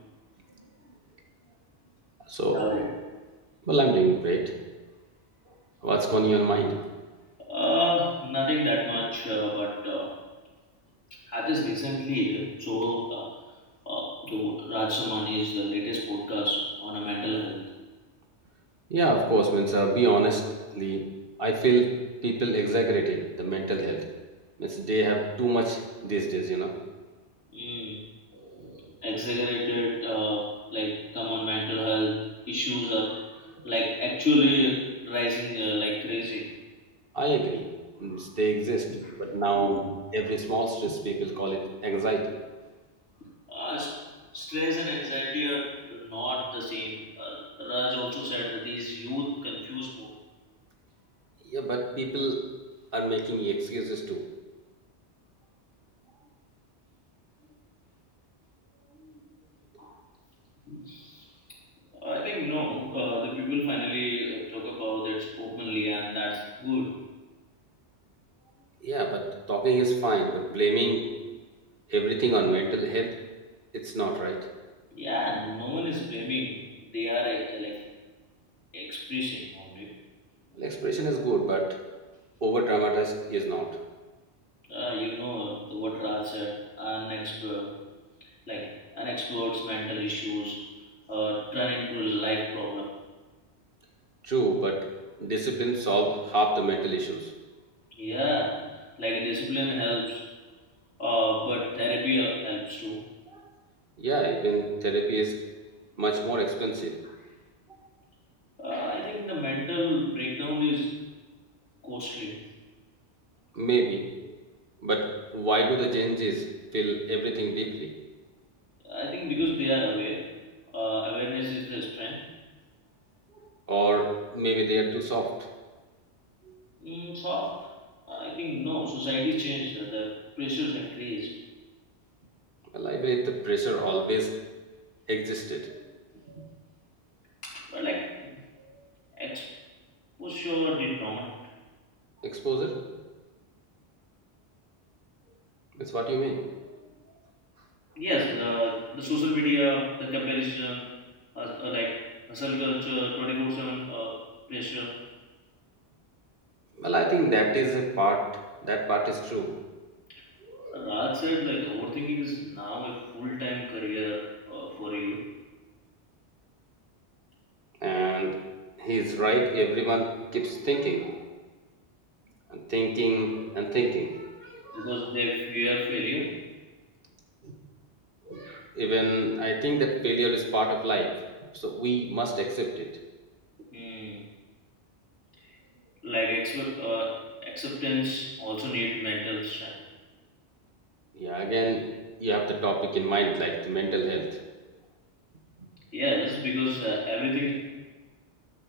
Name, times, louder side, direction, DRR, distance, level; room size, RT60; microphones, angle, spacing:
voice 1, 2.5-2.9 7.5-10.1 11.3-13.3 13.8-17.6 27.5-28.0 29.0-36.5 38.0-38.3 38.9-39.1 39.5-39.9 43.5-44.0 44.3-50.1 59.8-59.9 60.7-61.2 61.9-67.0 74.9-77.8 78.7-79.9 84.7-87.7 88.5-90.6 91.1-92.9 98.0-100.2 101.0-103.0 108.6-111.0 111.8-112.4 118.8-120.3 120.7-122.2 126.8-127.7 128.1-131.3 137.5-138.4 139.2-139.5 140.2-141.3 148.0-150.9 151.3-154.2 154.5-155.0 160.7-165.2 174.7-176.4 183.7-184.2 186.0-187.2 187.4-189.8 195.9-197.5, left 1 dB, 90° left, -7 dB, 5.1 m, -30 dB
voice 2, 3.7-4.5 5.8-6.8 18.9-20.4 20.7-21.0 21.4-21.9 22.2-24.0 24.6-26.7 28.3-28.8 37.1-37.7 38.0-38.9 39.2-39.8 40.1-42.3 51.5-52.4 52.9-54.2 59.0-59.1 68.8-71.1 71.9-73.1 73.7-74.5 80.6-81.8 82.4-83.8 94.3-94.9 95.2-97.3 103.3-103.4 104.0-105.4 106.0-106.9 113.5-114.0 114.8-116.5 116.7-117.9 123.7-125.3 132.7-134.3 135.1-135.7 136.3-136.4 142.2-142.8 145.8-146.4 156.8-158.3 158.6-159.5 160.5-160.8 167.8-168.4 168.8-171.2 172.5-174.9 177.4-177.5 178.3-181.1 181.5-182.9 191.1-191.8 192.2-194.4, right 2 dB, 55° right, 2 dB, 2.0 m, -26 dB
13.0 x 12.5 x 4.8 m, 1.3 s
omnidirectional pair, 1.2 m